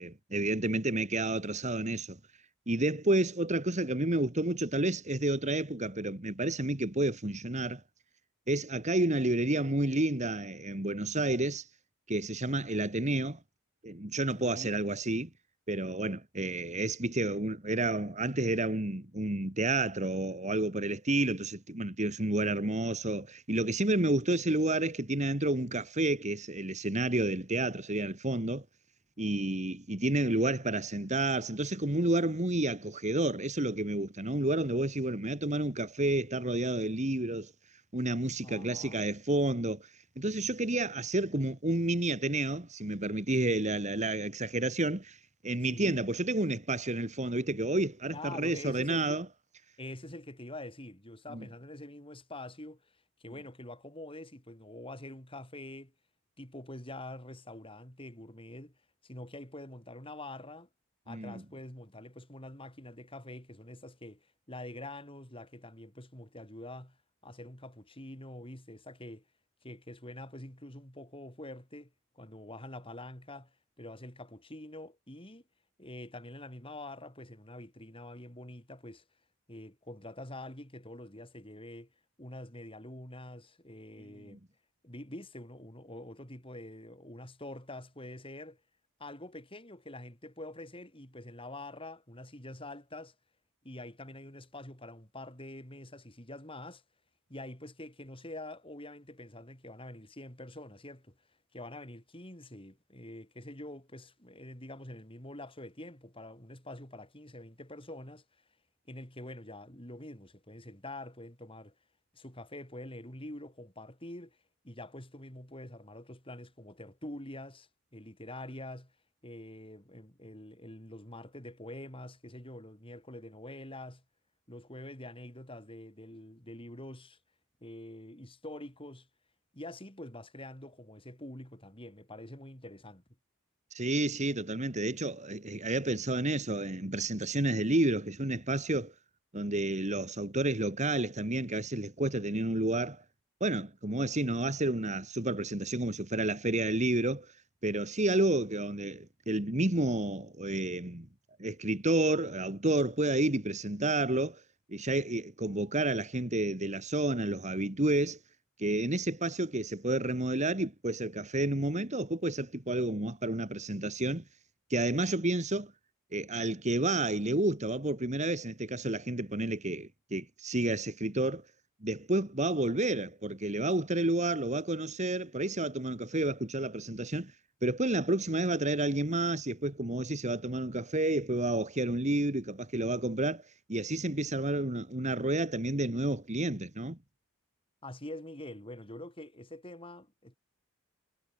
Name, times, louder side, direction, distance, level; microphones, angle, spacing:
voice 1, 0.0-2.2 2.7-7.8 8.5-11.7 12.1-13.4 13.8-15.3 15.7-28.6 29.2-37.5 37.9-45.2 45.4-49.3 51.3-51.4 61.1-61.4 84.3-84.4 133.7-138.9 139.3-143.0 143.4-147.3 147.6-151.1 151.4-154.4 154.7-158.2 158.6-164.2 164.7-165.7 166.1-171.4 171.8-177.3 177.6-183.4 183.7-187.0, right 2 dB, 35° right, 2.3 m, -30 dB
voice 2, 14.3-14.8 38.4-39.0 45.7-46.0 48.1-49.2 49.8-55.9 56.4-58.7 59.0-60.7 61.1-67.0 67.2-69.2 69.6-71.9 72.1-75.4 75.8-79.0 79.5-81.9 82.2-84.4 84.8-88.6 89.0-93.1 93.6-96.8 97.3-101.2 101.5-108.2 108.9-111.7 112.1-114.4 114.6-118.9 119.2-124.0 124.5-127.2 127.6-129.1 129.5-133.0 187.8-190.4, left 1 dB, 25° left, 6.6 m, -46 dB
head